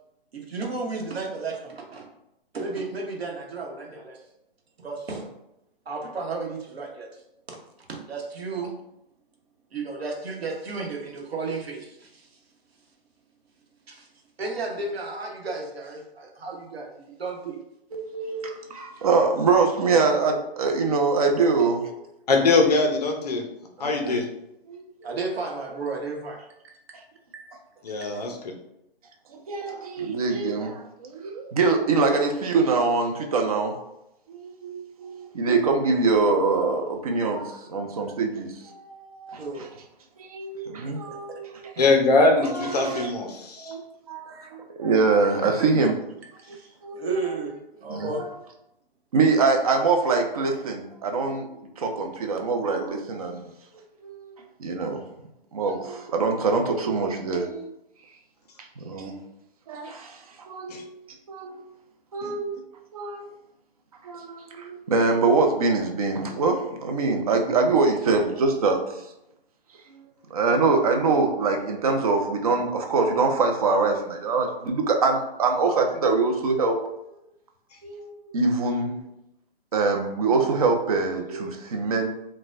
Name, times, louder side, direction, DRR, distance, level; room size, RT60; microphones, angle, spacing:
voice 1, 0.3-2.1 2.5-4.2 4.8-5.3 5.9-7.2 7.5-7.6 7.9-8.8 9.7-12.3 13.9-14.1 14.4-17.6 25.0-27.0 27.3-27.4 39.3-39.7 41.0-41.4 45.4-45.9 46.2-48.3, right 3 dB, 80° right, 1 dB, 0.9 m, -33 dB
voice 2, 17.9-22.1 23.8-24.2 24.7-25.2 29.3-33.8 34.3-39.4 40.2-41.6 42.4-43.1 43.6-43.8 44.1-45.9 46.5-46.6 46.8-47.4 47.9-48.3 49.1-53.5 54.0-55.0 55.5-57.7 58.8-59.2 59.7-60.9 61.3-61.6 62.1-62.6 62.9-63.3 64.0-69.1 69.9-70.0 70.3-76.8 77.8-79.0 79.7-82.1, right 4 dB, 40° right, 3 dB, 0.4 m, -24 dB
voice 3, 22.3-23.4 23.8-24.2 27.8-28.4 41.8-43.7 60.7-60.8 62.2-62.3, left 3 dB, 40° left, 2 dB, 0.5 m, -21 dB
4.1 x 2.2 x 2.4 m, 0.83 s
hypercardioid pair, 160°, 30 cm